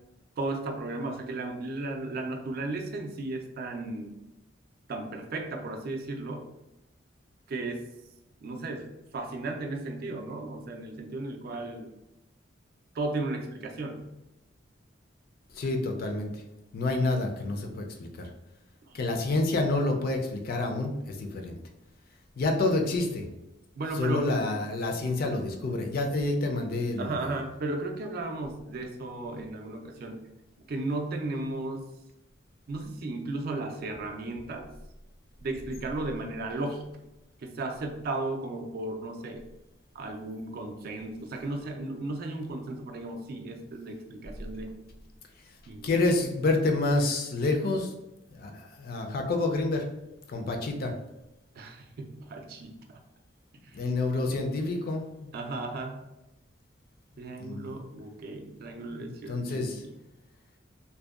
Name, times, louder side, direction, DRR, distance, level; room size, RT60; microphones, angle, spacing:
voice 1, 0.4-4.1 4.9-6.5 7.5-7.8 8.4-8.9 9.1-11.9 12.9-14.1 18.9-19.0 23.8-24.3 27.0-30.2 30.7-31.8 32.7-34.7 35.4-37.0 37.4-39.4 39.9-44.7 45.7-46.3 51.6-53.0 53.7-53.8 55.3-56.0 57.2-59.9, right 2 dB, 50° right, 4 dB, 0.4 m, -35 dB
voice 2, 15.5-16.4 16.7-18.3 18.9-21.6 22.4-23.3 24.0-27.3 45.8-47.9 48.3-49.9 50.3-50.9 53.7-55.3 57.2-57.9 58.9-59.8, left 2 dB, 50° left, 4 dB, 0.4 m, -28 dB
2.6 x 2.1 x 2.3 m, 0.93 s
head